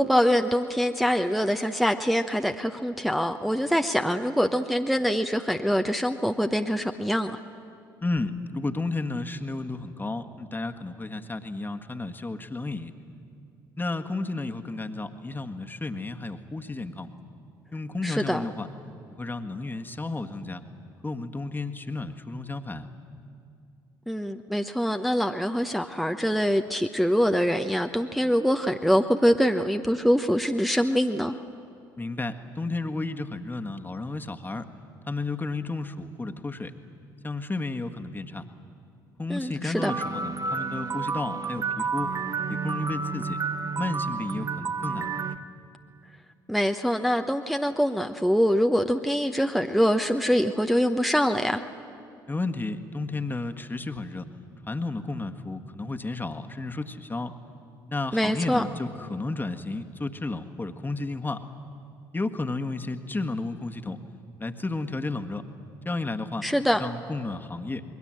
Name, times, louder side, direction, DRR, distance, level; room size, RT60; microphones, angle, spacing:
voice 1, 0.0-7.4 18.0-18.5 24.1-31.3 39.3-39.9 46.5-51.6 58.1-58.7 66.4-66.8, equal, ahead, 5 dB, 0.9 m, -24 dB
voice 2, 8.0-12.9 13.8-17.1 17.7-18.7 19.1-20.6 21.0-22.9 32.0-34.7 35.1-36.7 37.2-38.4 39.2-42.1 42.5-43.4 43.8-45.3 52.3-54.3 54.7-57.3 57.9-61.4 62.1-64.0 64.4-65.4 65.8-66.4 66.8-67.8, left 2 dB, 15° left, 6 dB, 1.6 m, -32 dB
sound 1, 39.8-45.4, right 5 dB, 30° right, 1.2 m, -30 dB
27.5 x 22.0 x 7.7 m, 2.4 s
figure-of-eight pair, 55°, 12 cm